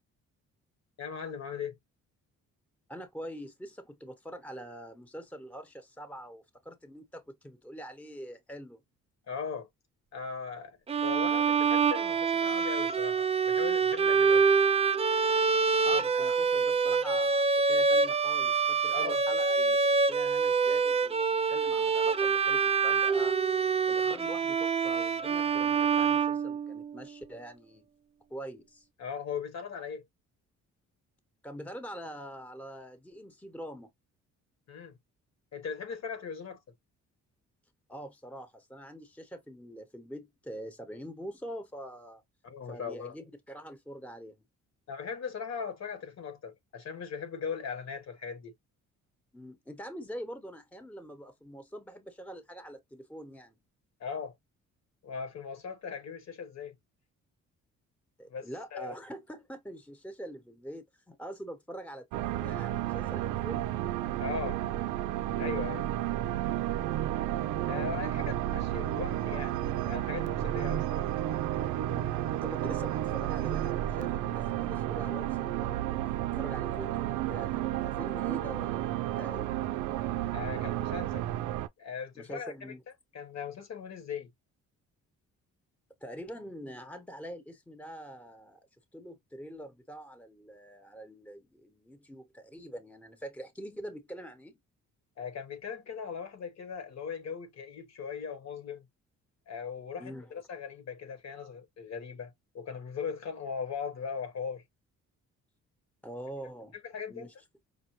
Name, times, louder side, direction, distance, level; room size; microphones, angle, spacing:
voice 1, 1.0-1.8 9.3-9.7 10.1-14.5 16.1-16.4 18.9-19.2 29.0-30.0 34.7-35.0 35.5-36.6 42.4-43.1 44.9-48.5 54.0-54.3 55.0-56.7 58.3-58.9 64.2-64.6 65.4-65.9 67.7-71.1 80.3-81.3 81.8-82.7 83.1-84.3 95.2-98.8 99.5-104.6 106.9-107.3, left 6 dB, 60° left, 1.3 m, -39 dB
voice 2, 2.9-8.8 15.8-23.4 23.9-27.9 28.3-28.9 31.4-33.9 37.9-42.2 42.7-44.4 49.3-53.6 58.2-62.1 62.3-63.7 71.8-76.0 76.4-79.5 82.1-82.8 86.0-88.6 88.9-94.6 100.0-100.3 106.0-106.7 107.1-107.3, equal, 5° left, 0.9 m, -44 dB
Bowed string instrument, 10.9-27.0, right 5 dB, 20° right, 0.4 m, -26 dB
sound 1, 62.1-81.7, right 13 dB, 90° right, 0.5 m, -32 dB
5.3 x 2.1 x 3.0 m
cardioid pair, 90°, 30 cm